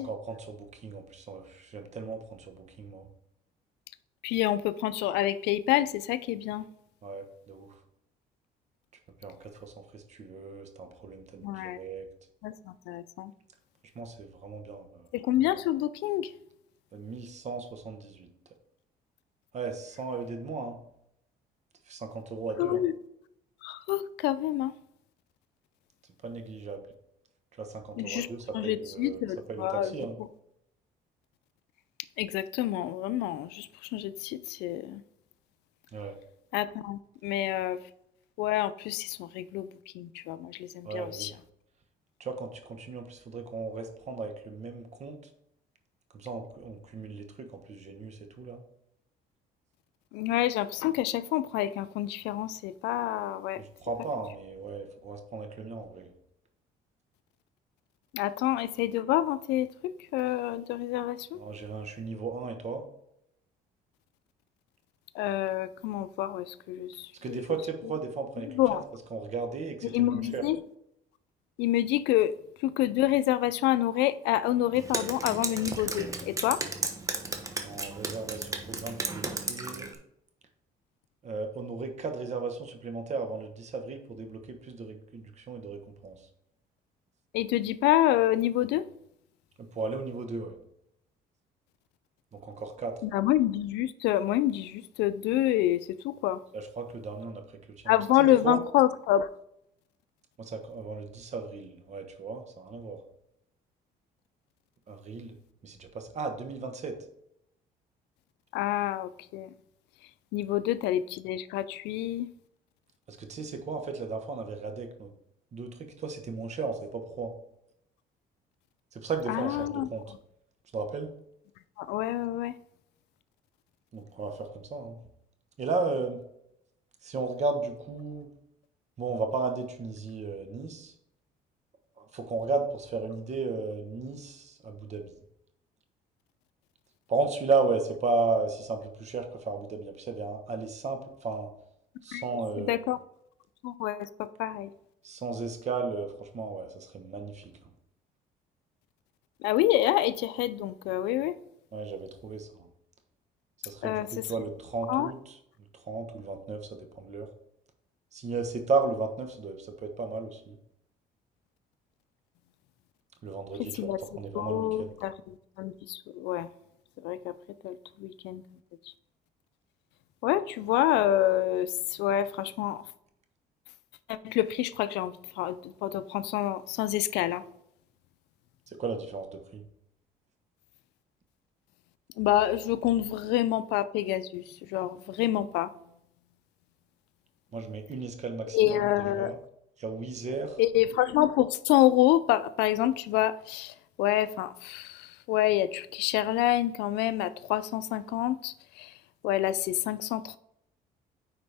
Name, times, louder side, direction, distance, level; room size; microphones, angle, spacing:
voice 1, 0.0-3.1 7.0-7.7 9.2-9.4 9.6-12.1 13.9-15.1 16.9-18.3 19.5-20.8 21.9-22.8 26.2-26.8 27.6-29.2 29.5-30.2 35.9-36.2 40.8-41.3 42.2-45.2 46.1-48.6 53.6-56.1 61.4-62.8 67.2-68.8 69.1-70.4 77.6-79.9 81.2-86.2 89.6-90.6 92.3-93.0 96.5-97.4 97.8-97.9 98.4-98.6 100.4-103.0 104.9-105.4 105.6-106.9 113.1-115.1 115.5-117.3 118.9-120.0 120.7-121.1 123.9-125.0 125.6-126.2 127.0-128.3 129.0-130.9 132.0-135.1 137.1-141.5 142.0-142.8 145.0-147.5 151.7-152.7 153.6-155.2 155.9-157.3 158.1-160.6 163.2-163.9 164.2-164.9 178.7-179.6 187.5-188.8 189.2-189.3 189.8-190.6, right 4 dB, 40° right, 1.2 m, -35 dB
voice 2, 4.2-6.7 11.4-11.8 12.4-13.3 15.1-16.3 22.6-22.9 23.6-24.7 28.0-28.3 28.5-29.9 32.2-35.0 36.5-37.8 38.4-39.7 39.9-41.3 50.1-53.6 58.1-61.4 65.1-67.4 68.5-68.8 69.9-70.6 71.6-72.3 72.6-76.6 87.3-88.9 93.0-96.4 97.9-99.3 108.5-109.5 110.3-112.3 119.3-119.9 121.8-122.6 142.1-142.2 142.6-143.0 143.6-144.7 149.4-151.4 153.8-154.3 154.9-155.1 163.8-164.0 164.3-166.5 167.0-167.3 167.6-168.4 170.2-172.8 174.1-177.4 182.2-185.7 188.5-189.4 190.6-198.9 199.2-200.4, left 14 dB, 85° left, 0.4 m, -27 dB
Drip, 74.7-79.9, right 3 dB, 20° right, 1.0 m, -34 dB
9.4 x 4.3 x 3.4 m
cardioid pair, 110°, 17 cm